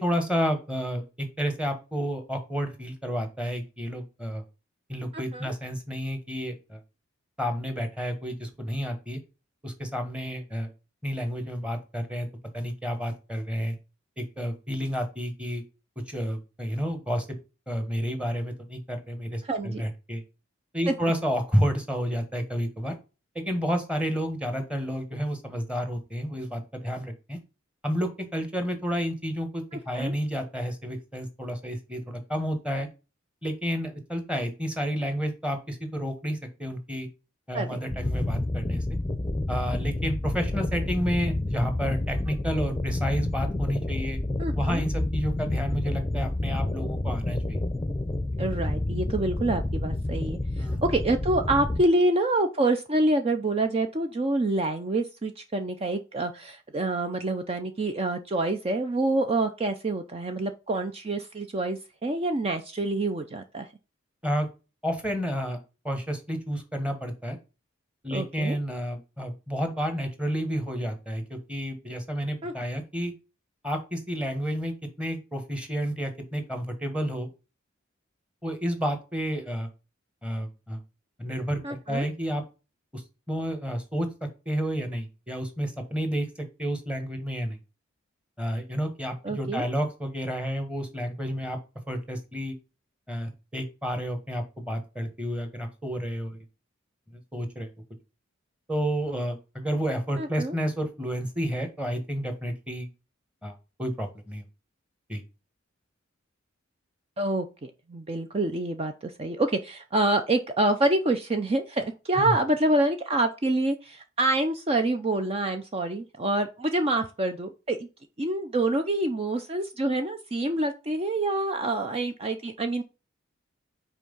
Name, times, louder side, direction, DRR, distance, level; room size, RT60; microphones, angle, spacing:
voice 1, 0.0-4.4 4.9-6.8 7.4-9.2 9.6-10.7 11.0-12.3 12.5-13.8 14.2-15.6 16.1-17.3 17.7-20.2 20.7-22.9 23.3-27.4 27.8-32.9 33.4-37.1 37.5-38.8 39.5-44.2 44.6-47.6 50.6-50.8 64.2-64.5 64.8-65.6 65.8-67.4 68.0-73.1 73.6-74.7 75.0-77.3 78.4-79.7 80.2-80.8 81.2-82.4 82.9-83.0 83.3-84.1 84.4-86.3 86.6-87.6 88.4-91.6 91.9-92.6 93.1-96.4 97.3-97.7 98.7-102.9 103.4-104.4 105.1-105.2 112.2-112.4, equal, 5° right, 6 dB, 1.5 m, -30 dB
voice 2, 5.1-5.5 19.4-19.8 20.9-21.1 29.7-30.1 37.5-37.8 44.4-44.8 48.4-63.7 68.1-68.6 72.4-72.5 81.6-82.1 89.2-89.7 100.2-100.6 107.2-117.9 118.2-122.8, right 2 dB, 30° right, 7 dB, 0.6 m, -27 dB
Earth tectonic movements, 37.9-51.8, left 2 dB, 15° left, 0.7 m, -29 dB
6.0 x 4.5 x 5.4 m, 0.30 s
head